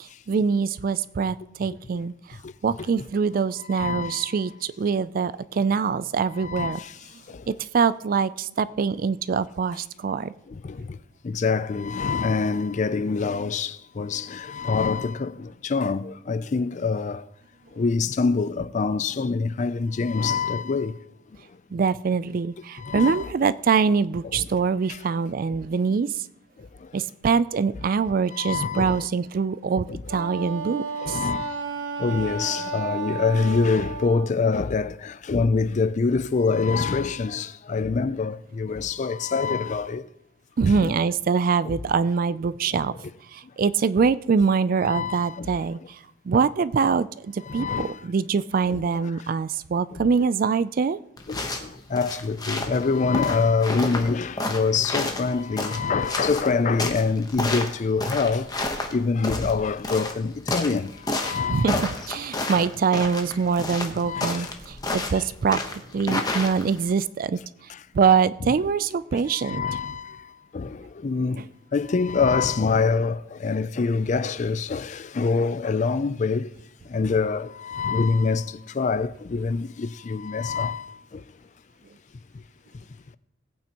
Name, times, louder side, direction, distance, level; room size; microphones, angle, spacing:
voice 1, 0.0-2.4 2.6-6.8 7.5-10.3 21.7-26.2 26.9-31.2 40.6-43.0 43.3-46.0 46.3-47.7 48.0-51.0 61.5-65.6 65.9-67.4 67.9-69.6, right 5 dB, 45° right, 0.3 m, -24 dB
voice 2, 3.7-4.2 6.4-6.8 11.3-13.7 14.0-15.3 15.7-17.2 17.8-20.9 22.9-23.3 28.3-29.0 29.9-30.0 31.0-31.5 32.0-40.0 40.7-40.9 41.7-41.8 44.8-45.5 47.5-47.9 48.7-48.8 51.3-51.4 51.9-58.4 58.9-60.9 61.2-61.8 64.0-64.3 68.4-68.5 69.4-70.0 70.5-70.7 71.0-71.4 71.7-73.2 73.4-76.5 76.9-78.4 78.8-80.8, left 4 dB, 40° left, 0.4 m, -25 dB
Wind instrument woodwind instrument, 30.1-34.3, right 4 dB, 80° right, 0.9 m, -32 dB
sound 1, 51.2-66.9, left 2 dB, 20° left, 1.0 m, -31 dB
19.0 x 8.7 x 2.9 m
head